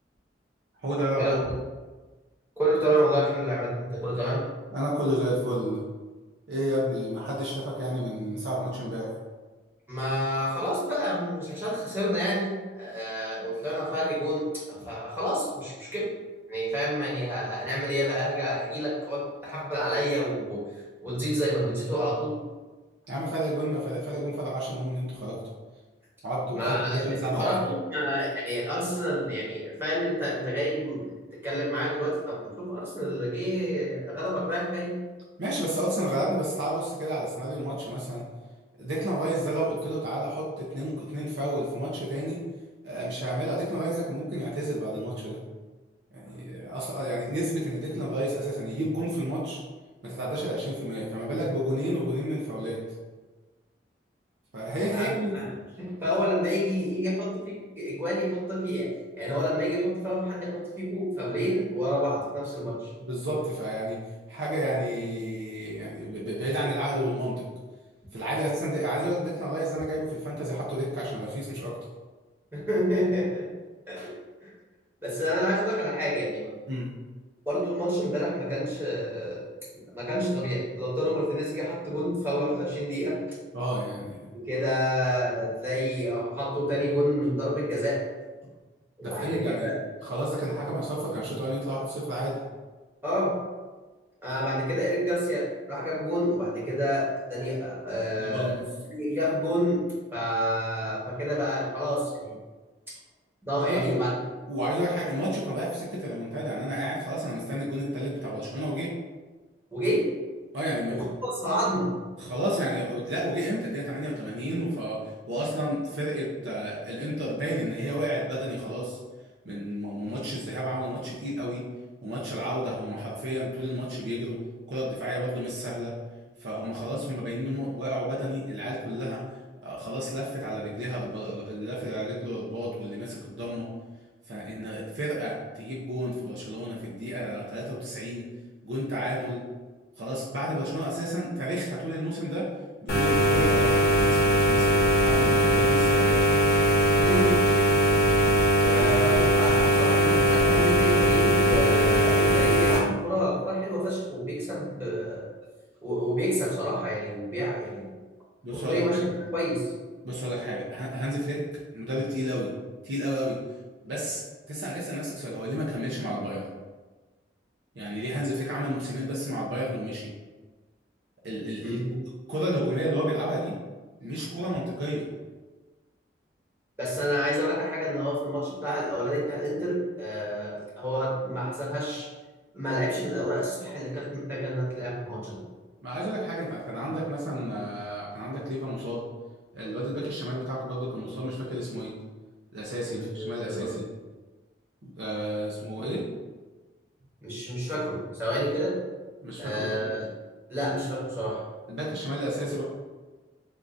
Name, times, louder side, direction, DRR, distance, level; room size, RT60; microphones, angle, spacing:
voice 1, 0.8-1.4 4.7-5.8 6.5-9.2 23.1-25.4 26.2-27.5 35.4-38.3 38.8-42.4 42.8-45.4 46.1-49.6 50.0-52.8 54.5-55.3 63.0-67.5 68.1-71.8 76.7-76.9 83.5-84.3 89.0-89.7 90.1-92.4 98.2-98.6 103.6-104.0 104.5-108.9 110.5-111.0 112.2-119.0 119.4-121.6 122.0-124.4 124.7-125.9 126.4-129.2 129.6-133.7 134.3-138.3 138.6-139.4 140.0-142.5 142.8-146.2 158.4-159.0 160.0-161.4 161.7-162.5 162.8-163.4 163.8-164.2 164.5-166.4 167.8-170.1 171.2-171.8 172.3-173.6 174.0-175.0 185.8-189.0 189.5-191.9 192.5-193.8 194.8-196.0 199.2-199.8 201.7-202.6, equal, 75° right, -5 dB, 0.6 m, -31 dB
voice 2, 2.6-4.5 9.9-16.1 16.5-20.6 21.0-22.4 26.6-31.1 31.4-35.0 54.9-55.1 55.3-55.5 55.8-62.9 72.5-73.5 73.9-74.1 74.4-74.5 75.0-76.5 77.5-79.4 79.7-83.2 84.4-88.0 89.0-89.7 93.0-93.4 94.2-98.6 98.9-99.8 100.1-102.3 103.4-104.1 109.7-110.1 110.9-111.9 147.0-147.4 148.6-155.3 155.8-157.9 158.5-159.7 171.6-172.0 174.2-174.3 176.8-182.1 182.5-185.4 192.8-193.7 197.2-198.8 199.4-200.1 200.5-201.4, equal, 10° right, -7 dB, 0.9 m, -29 dB
sound 1, 142.9-152.8, equal, 55° left, 0.8 m, -21 dB
3.6 x 2.4 x 2.5 m, 1.3 s
head